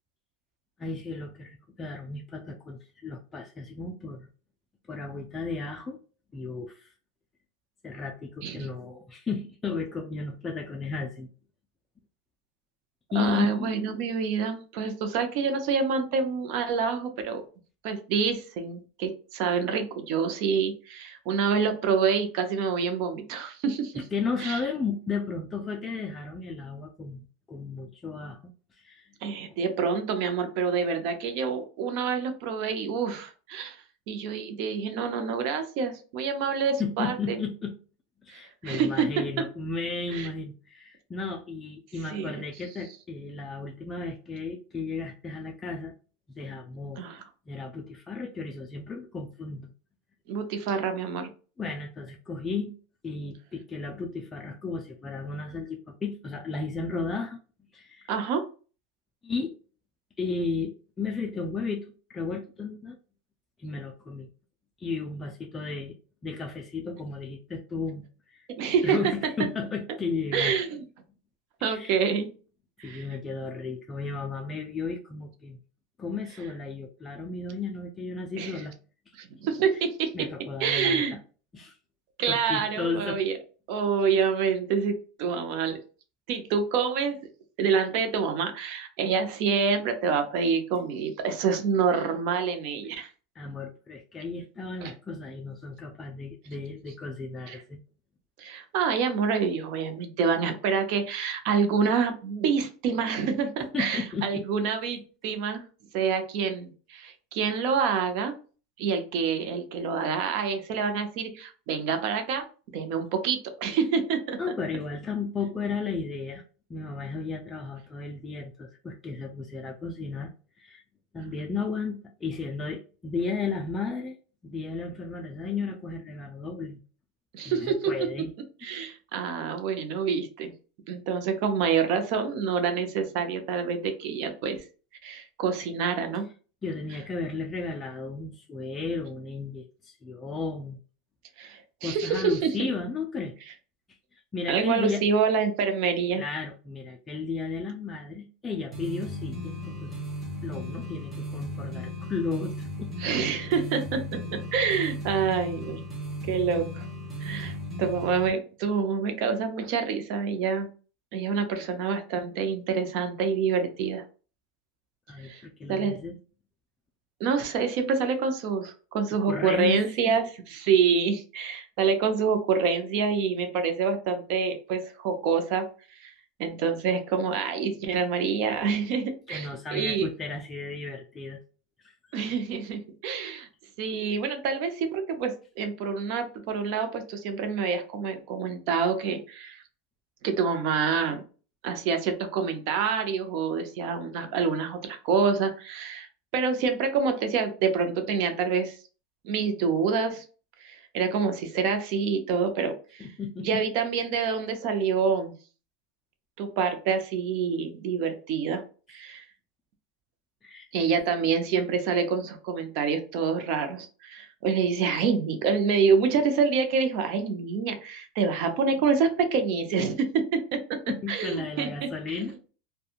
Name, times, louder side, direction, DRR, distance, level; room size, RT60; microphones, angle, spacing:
voice 1, 0.8-4.3 4.9-6.0 6.3-6.9 7.8-11.3 13.1-13.9 23.9-28.4 28.8-29.1 36.8-37.7 38.2-45.9 46.3-47.0 47.5-49.7 51.6-52.7 53.0-57.4 57.7-58.1 59.2-59.5 60.2-63.0 63.6-64.3 64.8-65.9 66.2-68.5 68.8-70.5 71.6-72.1 72.8-75.6 76.0-78.7 80.1-81.0 81.5-81.8 82.3-83.2 93.4-97.8 103.7-104.4 114.4-116.4 116.7-120.3 120.6-120.8 121.1-124.2 124.4-126.8 127.4-128.3 136.6-140.8 141.8-143.3 144.3-145.0 146.1-150.0 150.4-152.9 165.1-166.2 169.3-170.2 179.3-181.4 181.8-181.9 203.0-203.6 210.4-210.7 220.9-222.3, left 4 dB, 15° left, 1 dB, 0.4 m, -34 dB
voice 2, 13.2-17.4 17.8-24.0 24.4-24.6 29.2-33.8 34.1-37.4 38.3-39.2 40.1-40.3 42.1-42.4 47.0-47.2 50.3-51.3 58.1-58.4 68.6-69.0 70.3-70.8 71.6-72.3 72.8-73.1 78.4-78.6 79.2-80.3 80.6-81.2 82.2-83.3 83.7-85.8 86.3-87.2 87.6-93.1 94.8-94.9 97.5-97.6 98.4-105.6 105.9-108.3 108.8-112.4 112.7-114.4 127.3-127.9 128.6-130.5 130.9-134.6 135.0-136.3 141.4-142.7 144.5-146.2 153.0-154.0 154.3-155.8 156.3-156.8 157.2-160.7 161.1-164.0 165.2-165.4 165.7-166.0 167.2-175.7 175.9-176.1 176.4-180.1 182.1-183.5 183.8-189.6 190.2-191.2 191.6-196.1 196.3-198.8 199.2-200.2 200.6-203.1 203.4-205.3 206.4-208.6 208.9-209.2 210.7-220.8 221.1-222.3, right 6 dB, 55° right, 7 dB, 0.5 m, -27 dB
sound 1, 148.7-158.3, left 1 dB, 15° right, 0.8 m, -36 dB
2.8 x 2.2 x 2.4 m, 0.37 s
supercardioid pair, 135°, 0 cm